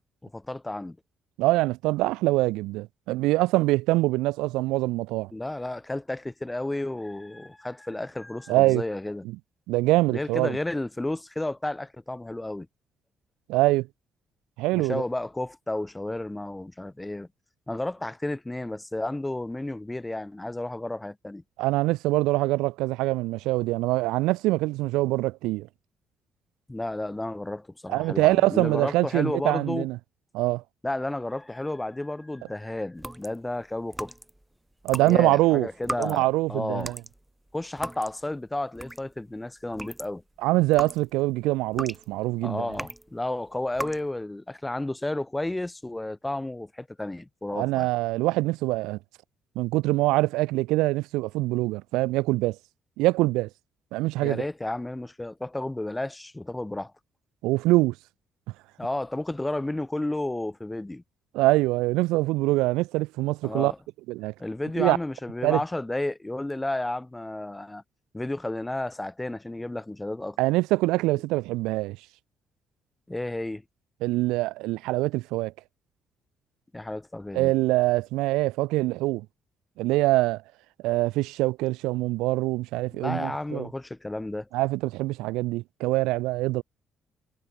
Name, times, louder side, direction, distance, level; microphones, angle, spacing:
voice 1, 0.2-1.0 5.3-9.2 10.1-12.7 14.7-17.3 17.7-21.4 26.7-29.9 30.8-34.1 35.0-36.9 37.5-40.2 42.4-47.9 54.2-56.9 58.8-61.0 63.4-63.8 64.4-67.8 68.1-70.4 73.1-73.6 76.7-77.5 82.9-84.5, left 1 dB, 15° left, 2.4 m, -32 dB
voice 2, 1.4-5.3 8.5-8.8 9.7-10.6 13.5-13.9 14.6-15.0 21.6-25.7 27.9-30.0 30.3-30.6 34.8-35.7 36.0-37.0 40.4-42.7 47.5-49.0 49.6-52.6 53.0-53.5 53.9-54.4 57.4-57.9 61.3-63.7 64.1-64.3 64.8-65.0 65.4-65.6 70.4-72.0 74.0-75.5 77.3-79.3 79.8-80.4 80.8-83.7 84.5-86.6, right 19 dB, 80° right, 0.7 m, -24 dB
sound 1, 33.0-34.4 34.8-39.3 39.6-43.1 43.7-44.1, right 1 dB, 10° right, 4.8 m, -38 dB
hypercardioid pair, 55°, 0 cm